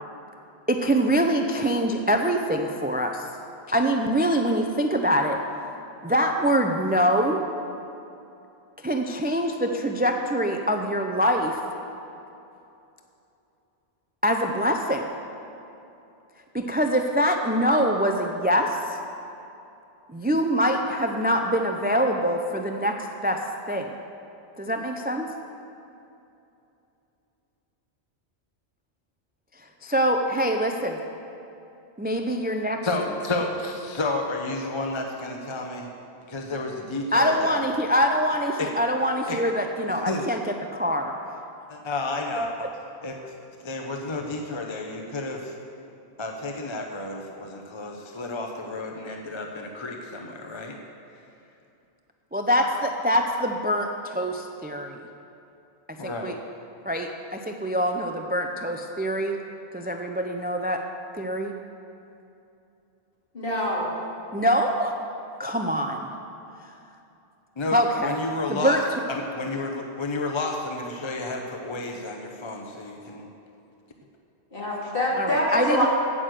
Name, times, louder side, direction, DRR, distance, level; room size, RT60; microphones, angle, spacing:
voice 1, 0.7-3.3 3.7-5.4 6.0-7.4 8.8-11.6 14.2-15.1 16.5-19.0 20.1-23.9 24.6-25.3 29.8-31.0 32.0-32.8 37.1-41.1 52.3-55.1 56.0-56.3 56.9-59.4 59.7-60.8 61.1-61.5 64.3-65.0 65.4-66.1 67.7-68.1 68.5-68.8 75.2-75.9, equal, 15° right, 4 dB, 0.4 m, -24 dB
voice 2, 32.8-35.9 36.3-37.7 38.6-38.7 39.3-39.4 40.1-40.3 41.7-42.7 43.0-43.1 43.6-45.5 46.2-50.8 56.0-56.3 67.6-68.8 69.1-73.3, left 2 dB, 30° left, 2 dB, 0.7 m, -31 dB
voice 3, 63.3-64.0 74.5-75.9, left 1 dB, 55° left, -4 dB, 2.5 m, -25 dB
9.3 x 8.5 x 7.6 m, 2.7 s
omnidirectional pair, 1.1 m